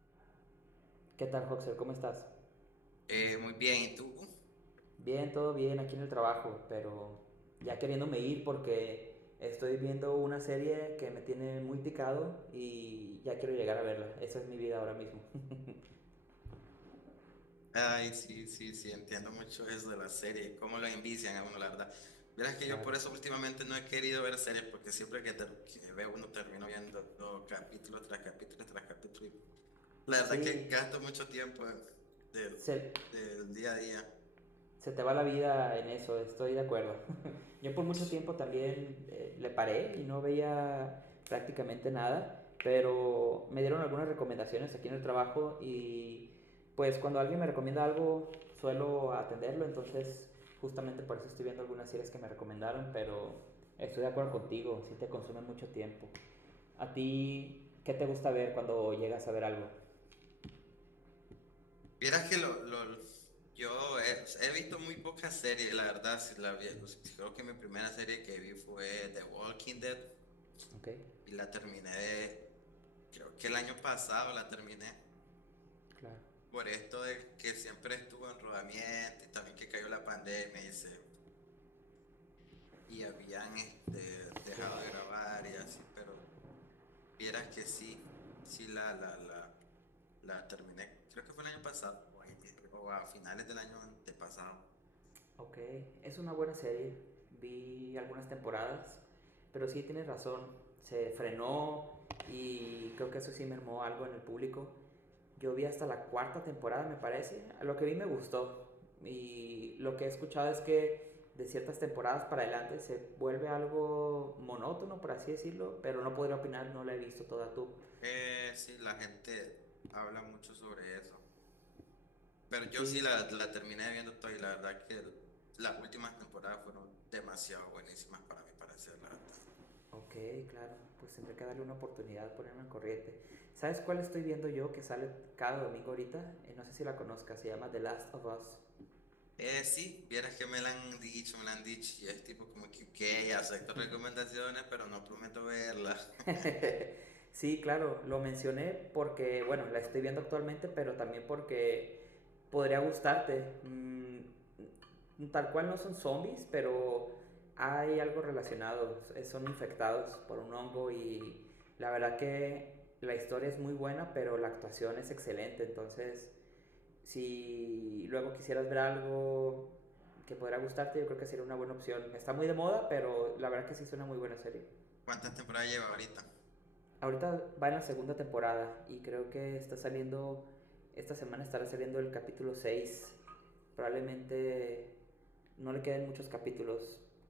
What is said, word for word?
¿Qué tal, Hoxer? ¿Cómo estás? Eh, muy bien, ¿y tú? Bien, todo bien aquí en el trabajo, pero ya queriéndome ir porque estoy viendo una serie que me tiene muy picado y ya quiero llegar a verla. Esa es mi vida ahora mismo. Ay, sí, sí, sí, entiendo mucho eso de la serie, cómo lo envician a uno, la verdad. Verás que yo por Claro. eso últimamente no he querido ver series, porque siempre que, ter- que veo uno termino viendo todo capítulo tras capítulo tras capítulo. Y la verdad que Sí, gasto mucho tiempo del, se, del día a día. se te va la vida en eso, estoy de acuerdo. Yo por mucho tiempo también eh, le paré y no veía prácticamente nada, pero me dieron algunas recomendaciones aquí en el trabajo y pues cuando alguien me recomienda algo suelo atenderlo, entonces justamente por eso estoy viendo algunas series que me recomendaron, pero estoy de acuerdo contigo, sí te consume mucho tiempo. ¿A ti qué te gusta ver cuando llegas a ver algo? Vieras que lo, lo- yo he, he visto muy pocas series, la verdad. Si la vi- pues, creo que mi primera serie que vi fue The Walking Dead ¿Ok? y la terminé, de- creo que el año pasado la terminé. Claro. Por esto de que siempre estuvo en rodamiento y también que cayó la pandemia y, se, y habían este, Sí. dejado de grabar y así, pero vieras que sí, sí la, la, la, la terminé, creo que fue el año pasado o a, o a finales del año antepasado. Ok, es una buena serie. Vi algunas temporadas, pero sí tienes razón. Se frenó y creo que eso sí mermó algo en el público. Yo vi hasta la cuarta temporada, me parece. Lo que vi me gustó. Y lo que he escuchado es que de ciertas temporadas para adelante se vuelve algo monótono, por así decirlo. Pero no podría opinar, no la he visto toda tú. Eh, sí, la gente habla mucho sobre eso, pero yo sí Sí, la, la terminé viendo toda y la verdad que las últimas temporadas fueron demasiado buenísimas para mi parecer, la verdad. ok, claro, pues tendré que darle una oportunidad, ponerme en corriente. ¿Sabes cuál estoy viendo yo que sale cada domingo ahorita? Eh, no sé si la conozcas, se llama The Last of Us. Eh, sí, vieras que me la han dicho, me la han dicho y es tipo como que, ok, acepto recomendaciones, pero no prometo verla. Sí, claro, lo mencioné porque, bueno, la estoy viendo actualmente, pero también porque podría gustarte. Mm, tal cual no son zombies, pero hay algo relacionado. S- Son infectados por un hongo y la verdad que la historia es muy buena, pero la actuación es excelente. Entonces, si luego quisieras ver algo que podrá gustarte, yo creo que sería una buena opción. Está muy de moda, pero la verdad que sí es una muy buena serie. ¿Cuántas temporadas lleva ahorita? Ahorita va en la segunda temporada y creo que está saliendo, esta semana estará saliendo el capítulo seis. Probablemente no le queden muchos capítulos.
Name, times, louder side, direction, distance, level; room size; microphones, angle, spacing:
voice 1, 1.2-2.3 5.0-7.2 7.6-9.0 9.4-15.1 15.5-15.6 22.7-22.9 30.3-30.6 32.6-33.1 34.8-41.0 41.3-46.2 46.8-48.3 48.6-50.2 50.6-53.4 53.8-55.9 56.8-57.6 57.9-59.7 66.7-66.8 70.9-71.0 76.0-76.2 83.9-84.0 84.5-85.1 85.5-85.7 88.2-88.3 95.4-96.9 97.3-98.9 99.5-100.5 100.9-101.9 102.2-104.7 105.4-108.6 109.0-111.0 111.4-117.7 122.8-123.1 130.1-130.8 131.2-133.1 133.6-138.5 143.8-143.9 146.3-146.9 147.4-151.9 152.5-154.3 154.6-154.7 155.2-157.1 157.6-161.4 161.8-162.7 163.0-166.2 167.1-169.6 170.3-174.6 177.0-180.4 181.0-183.0 183.8-184.8 185.6-186.9, right 1 dB, 10° right, 0.8 m, -38 dB
voice 2, 3.1-4.3 17.7-28.3 28.7-28.8 29.2-29.3 30.1-31.8 32.3-32.6 33.1-34.0 37.9-38.1 62.0-63.2 63.6-69.9 70.6-70.7 71.3-72.3 73.1-74.9 76.5-81.0 82.9-86.2 87.2-88.0 88.5-89.5 90.2-93.9 94.2-94.6 118.0-119.5 119.9-121.2 122.5-125.1 125.6-129.4 139.4-146.1 146.3-146.5 175.1-176.2, left 3 dB, 80° left, 1.3 m, -41 dB
14.5 x 9.2 x 6.4 m
head